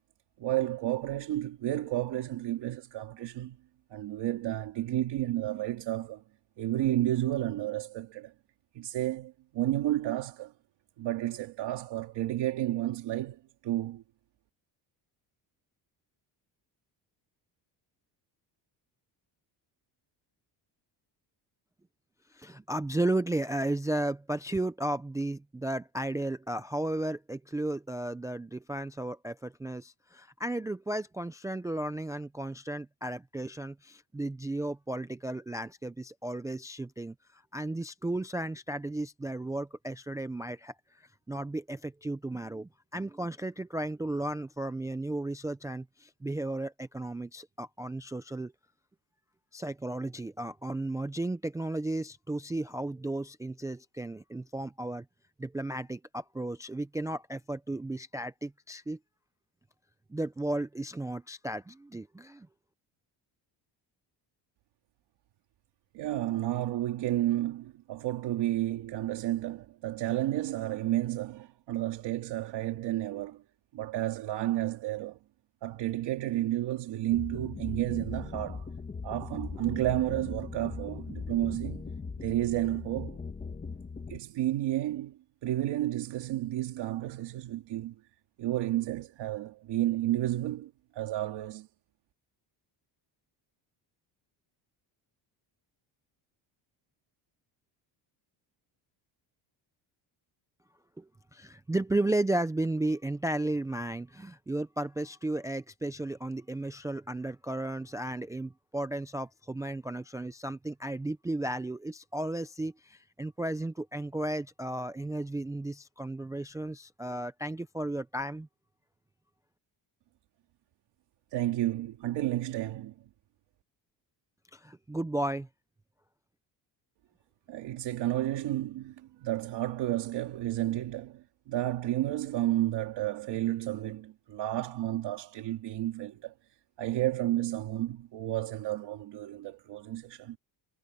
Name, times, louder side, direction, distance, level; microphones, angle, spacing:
voice 1, 0.4-3.6 3.9-6.2 6.6-8.3 8.7-10.5 11.0-14.0 65.9-73.4 73.7-75.2 75.6-78.7 79.0-81.8 82.2-83.2 84.1-87.9 88.4-91.7 121.3-122.9 127.5-136.3 136.8-140.4, right 14 dB, 65° right, 2.9 m, -31 dB
voice 2, 22.3-40.7 41.3-48.5 49.5-55.0 55.4-59.0 60.1-62.5 101.0-118.5 124.5-125.5, right 1 dB, 10° right, 0.3 m, -34 dB
sound 1, 77.1-84.2, left 4 dB, 15° left, 1.5 m, -39 dB
cardioid pair, 175°, 44 cm